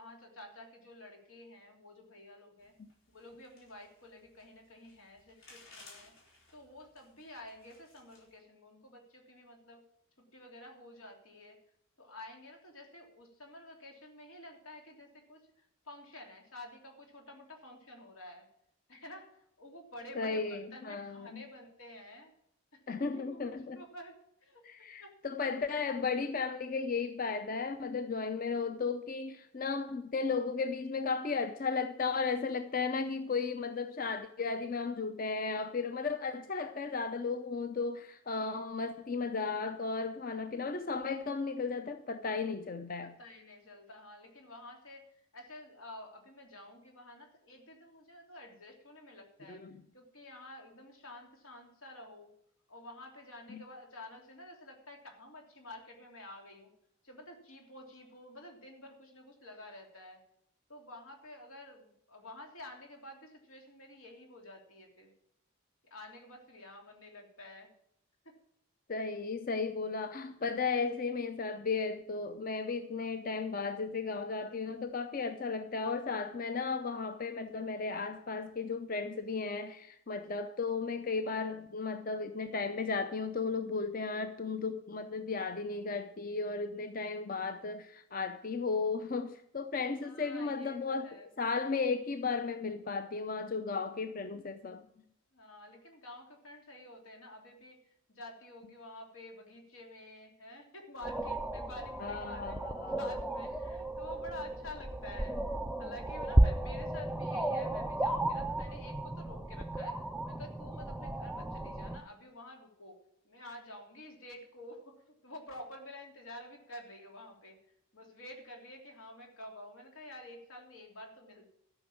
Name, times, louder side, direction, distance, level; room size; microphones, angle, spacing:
voice 1, 0.0-2.7 3.1-6.1 6.5-9.8 10.3-11.6 12.0-18.5 18.9-22.3 22.7-24.2 24.4-24.6 25.0-25.1 43.0-49.6 49.9-52.3 52.7-56.7 57.0-60.2 60.7-65.1 65.9-67.7 68.2-68.4 90.0-91.3 95.3-97.8 98.1-102.6 103.0-110.0 110.3-113.0 113.2-117.6 117.9-121.5, left 1 dB, 85° left, 3.1 m, -50 dB
sound 1, 2.6-8.4, left 3 dB, 70° left, 4.3 m, -60 dB
voice 2, 20.2-21.4 22.9-23.8 24.6-43.1 49.5-49.8 53.5-53.6 68.9-94.9 102.0-103.0, left 4 dB, 40° left, 0.6 m, -35 dB
sound 2, 101.0-112.0, right 1 dB, 5° right, 0.5 m, -33 dB
13.0 x 6.0 x 8.7 m
head